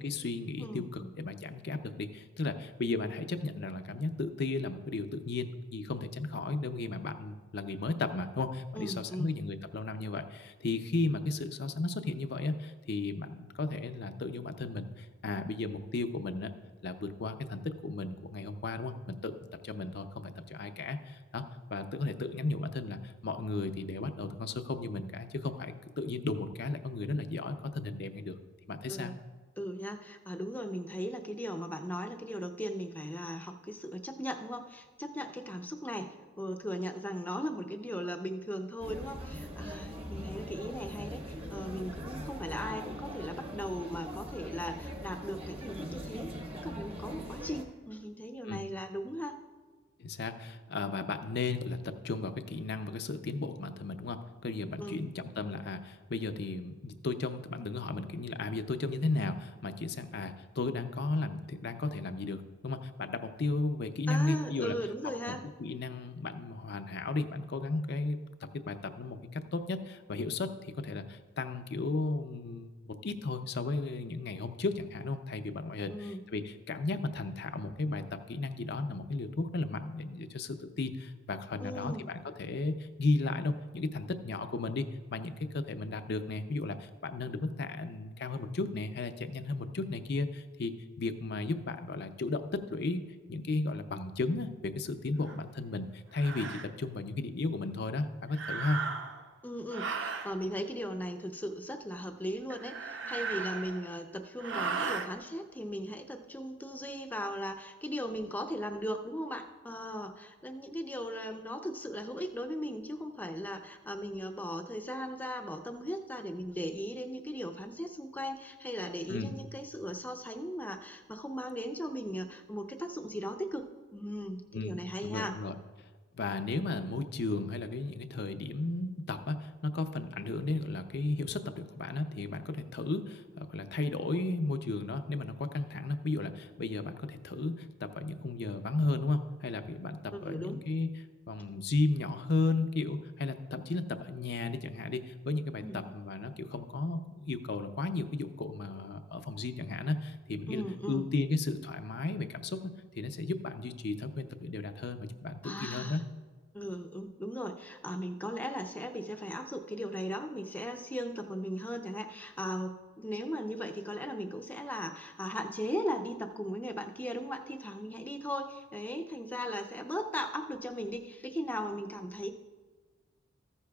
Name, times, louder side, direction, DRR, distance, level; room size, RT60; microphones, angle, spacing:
voice 1, 0.0-16.5 16.8-19.4 19.6-21.4 21.7-28.4 28.6-29.1 40.2-40.3 48.4-48.6 50.0-64.7 65.3-68.2 68.5-93.0 93.3-98.8 119.1-119.3 124.5-124.8 125.0-125.5 126.2-140.9 141.3-156.0, left 3 dB, 55° left, 9 dB, 0.6 m, -35 dB
voice 2, 0.6-1.1 8.7-9.3 28.9-29.2 29.6-49.4 54.8-55.0 64.1-65.4 75.9-76.2 81.6-82.0 99.4-125.3 140.1-140.6 145.6-145.8 150.5-151.0 155.4-156.0 156.5-172.3, equal, 10° left, 5 dB, 0.6 m, -38 dB
sound 1, 38.8-47.6, equal, 30° right, 1.0 m, -41 dB
sound 2, 95.3-95.4 96.1-96.7 98.3-99.2 99.7-100.3 102.5-104.0 104.4-105.1, right 5 dB, 70° right, 0.6 m, -36 dB
14.0 x 9.8 x 2.3 m, 1.3 s
head